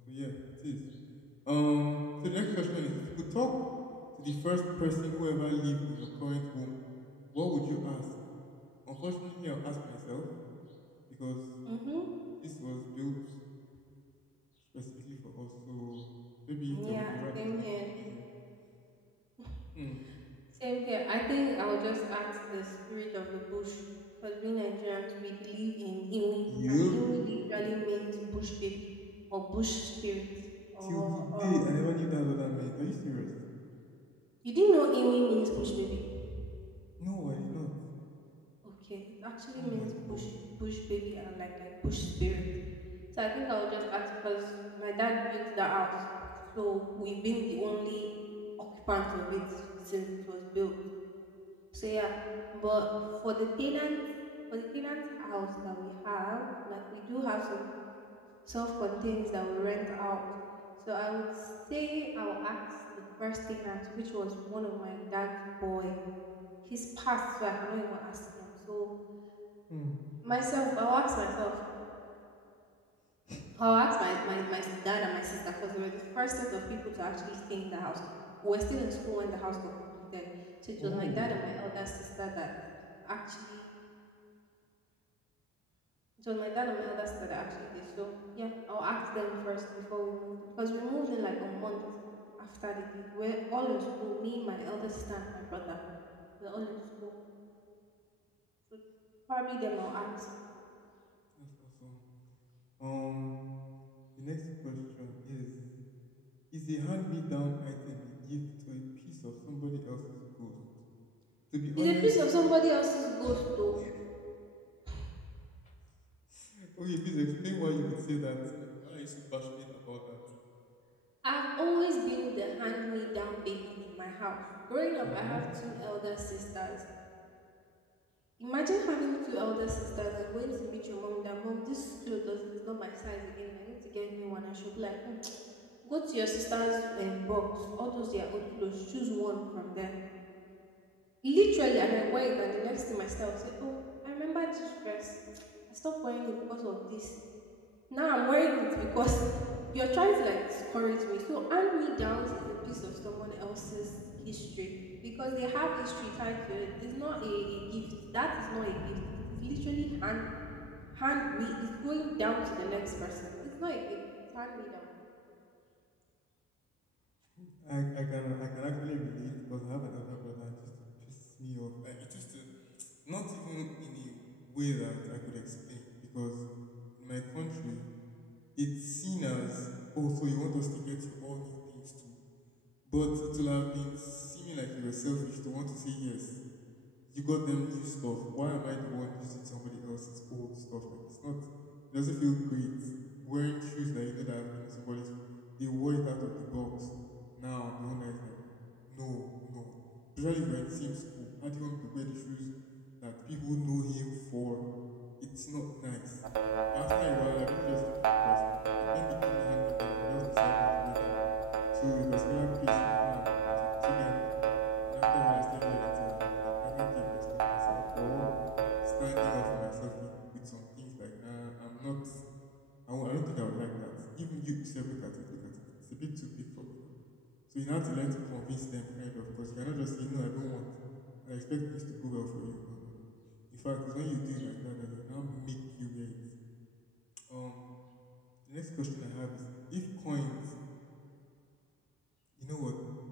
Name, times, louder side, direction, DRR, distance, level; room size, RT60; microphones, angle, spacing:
voice 1, 0.1-1.0 1.5-3.5 4.2-6.7 7.3-8.0 8.9-10.2 11.2-11.5 12.4-13.1 14.7-16.1 16.5-18.2 19.7-20.0 26.5-26.9 30.8-33.3 37.0-37.7 39.5-40.3 69.7-70.0 73.3-73.5 80.8-81.4 101.4-102.0 102.8-103.3 104.2-105.5 106.5-108.4 108.7-110.5 111.5-112.1 113.3-113.4 113.8-113.9 116.3-120.2 125.0-125.4 167.4-170.6 171.4-172.4 173.1-175.9 176.1-176.4 177.0-177.9 178.6-179.7 180.0-182.2 182.9-186.3 187.1-191.3 191.9-192.7 193.2-195.1 195.6-196.9 197.4-198.4 198.9-199.8 200.2-202.5 203.0-204.6 205.4-206.2 206.7-207.9 208.2-211.1 211.7-213.3 213.8-214.3 214.9-218.2 219.0-220.2 220.5-222.2 222.9-225.1 226.0-226.9 227.5-230.6 231.3-233.0 233.5-236.1 237.3-237.7 238.5-239.4 239.7-240.4 242.4-242.8, left 1 dB, 25° left, 0 dB, 1.8 m, -37 dB
voice 2, 11.7-12.1 16.7-17.9 19.4-19.5 20.1-20.2 20.6-23.8 24.2-28.8 29.3-30.2 30.7-31.6 34.4-36.2 38.6-42.4 43.2-46.0 46.5-48.1 48.6-49.4 49.8-50.7 51.7-52.1 52.5-52.9 53.2-54.0 54.5-57.7 58.5-60.2 60.9-62.5 62.9-65.3 65.6-66.0 66.7-68.9 70.2-71.6 73.5-78.0 78.4-80.2 80.6-82.5 83.0-83.7 86.2-91.8 92.4-95.8 96.4-97.1 99.3-100.3 111.8-113.8 114.9-115.1 121.2-126.8 128.4-135.3 135.8-139.9 141.2-143.7 144.0-145.4 145.7-147.1 147.9-149.4 149.7-153.9 154.2-154.7 155.0-159.0 159.3-160.3 160.9-164.0 164.3-164.8, right 1 dB, 15° right, -5 dB, 2.7 m, -34 dB
sound 1, 152.3-162.8, left 2 dB, 70° left, 1.6 m, -47 dB
sound 2, 206.2-219.6, right 8 dB, 75° right, 0.8 m, -31 dB
21.5 x 10.5 x 2.5 m, 2.5 s
cardioid pair, 90°, 30 cm